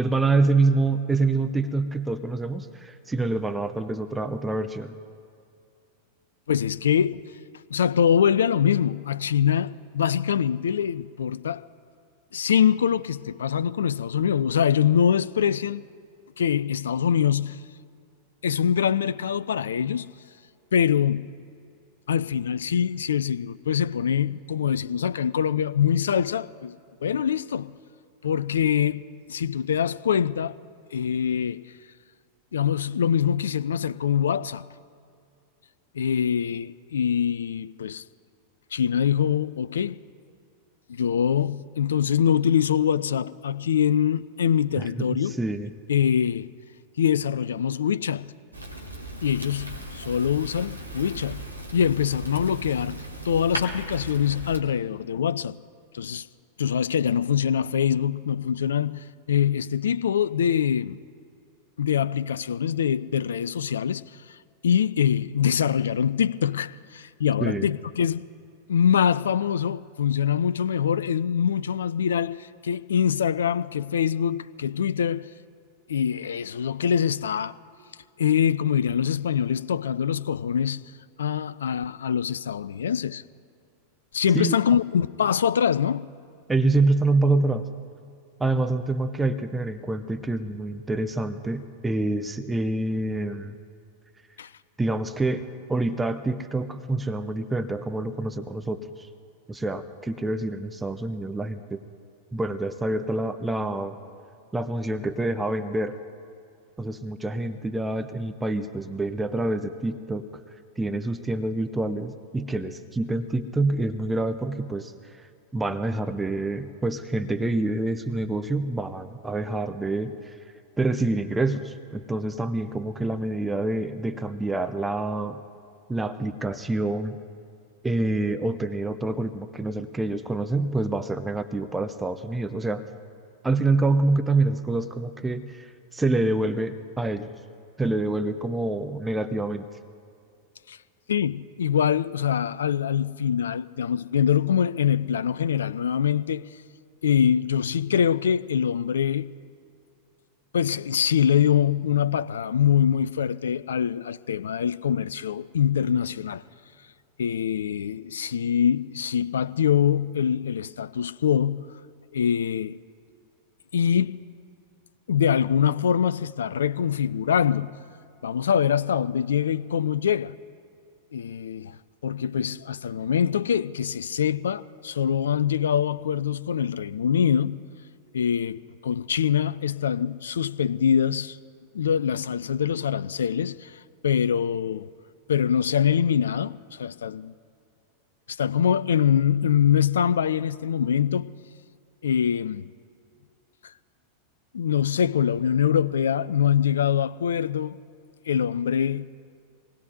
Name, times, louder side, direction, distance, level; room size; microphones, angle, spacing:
voice 1, 0.0-5.0 44.8-45.7 67.4-67.7 84.3-84.6 86.5-87.6 88.4-93.5 94.8-98.8 99.5-101.8 102.3-104.0 104.5-106.0 106.8-110.3 110.8-114.9 115.5-120.4 120.8-125.4 125.9-127.2 127.8-132.8 133.4-137.3 137.8-139.7, right 2 dB, 10° right, 0.6 m, -26 dB
voice 2, 6.5-7.2 7.7-11.6 12.3-15.8 16.4-17.6 18.4-20.1 20.7-21.3 22.1-26.8 27.0-27.7 28.2-30.6 30.9-31.6 32.5-34.7 35.9-38.0 38.7-40.0 40.9-45.3 45.9-46.5 47.0-48.3 49.2-51.5 51.7-55.6 55.9-56.3 56.6-61.0 61.8-64.0 64.3-64.4 64.6-68.3 68.7-75.3 75.9-77.5 78.2-80.8 81.2-83.2 84.1-86.1 94.4-94.5 140.7-140.8 141.1-146.5 147.0-149.3 150.5-156.4 157.2-161.7 162.1-162.8 163.7-164.2 165.1-167.8 168.2-170.4 171.1-171.8 172.0-177.7 178.1-181.4 181.7-184.9 185.3-187.3 188.3-191.3 192.0-192.7 194.5-197.8 198.3-199.1, left 8 dB, 65° left, 0.3 m, -24 dB
Fire, 48.5-54.6, right 1 dB, 85° right, 1.4 m, -37 dB
25.5 x 19.5 x 2.6 m
figure-of-eight pair, 90°, 0 cm